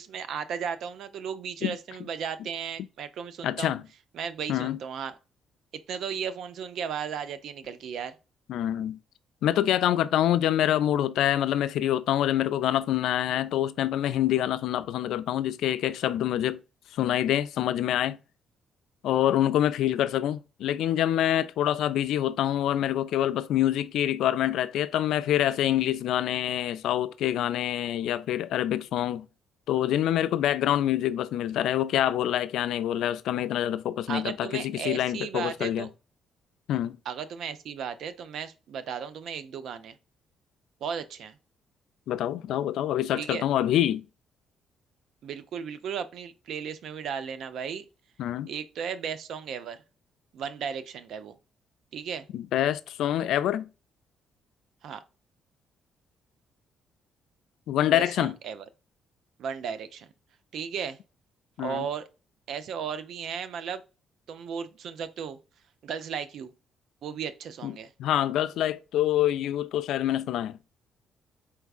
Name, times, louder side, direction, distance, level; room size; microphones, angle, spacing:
voice 1, 0.0-3.8 4.1-5.2 5.9-8.2 34.1-35.9 37.1-40.0 40.8-41.4 43.1-43.4 45.2-47.8 48.5-49.8 50.3-51.3 51.9-52.3 54.8-55.0 57.9-58.7 59.4-60.1 60.5-61.0 61.6-62.1 62.5-63.8 64.3-65.4 65.8-66.5 67.0-67.9, right 7 dB, 75° right, 0.5 m, -35 dB
voice 2, 3.4-3.8 4.5-4.8 8.5-9.0 9.4-16.6 16.9-18.2 19.0-29.3 29.7-35.9 36.7-37.0 42.1-44.0 48.2-48.5 52.3-53.7 57.7-58.3 61.6-61.9 67.6-67.7 68.0-70.6, left 12 dB, 80° left, 0.3 m, -26 dB
4.4 x 3.5 x 2.4 m
cardioid pair, 90°, 0 cm